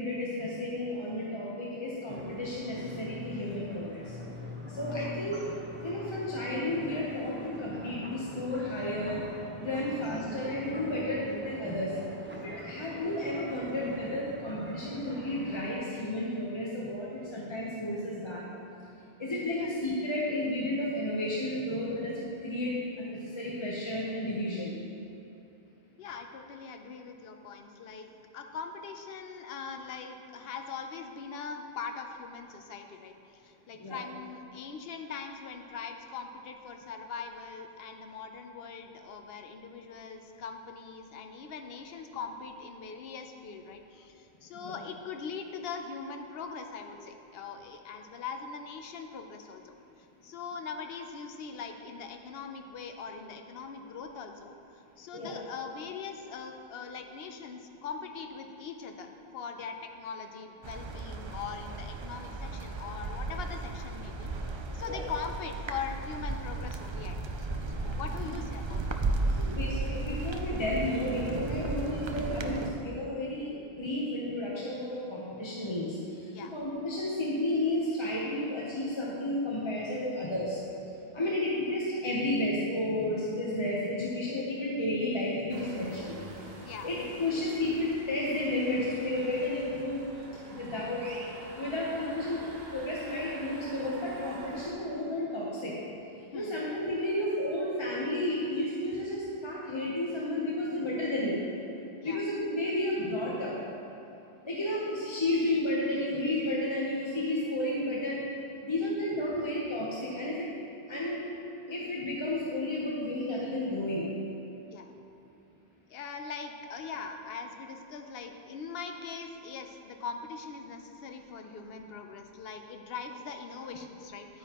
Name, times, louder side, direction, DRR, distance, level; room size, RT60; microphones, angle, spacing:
voice 1, 0.0-4.1 4.8-5.4 5.8-9.3 9.6-11.9 12.4-18.4 19.2-24.8 33.8-34.0 44.6-44.8 55.1-55.4 64.8-65.1 69.4-80.6 81.1-86.2 86.8-90.1 90.5-91.1 91.5-92.4 92.7-95.8 96.3-101.4 102.0-103.5 104.4-108.2 108.6-110.5 110.9-111.2 111.7-114.1, left 1 dB, 30° left, -5 dB, 0.9 m, -32 dB
sound 1, 2.1-15.7, left 1 dB, 10° right, 0.8 m, -43 dB
voice 2, 26.0-59.1 59.3-69.0 76.3-76.5 81.2-81.3 86.6-86.9 96.3-96.6 102.0-102.2 108.8-108.9 114.7-114.9 115.9-124.4, left 5 dB, 70° left, 5 dB, 0.9 m, -41 dB
sound 2, 60.6-72.7, right 2 dB, 50° right, 0.3 m, -34 dB
sound 3, 85.5-94.7, right 2 dB, 65° right, 1.1 m, -46 dB
9.9 x 9.1 x 3.0 m, 2.8 s
omnidirectional pair, 1.1 m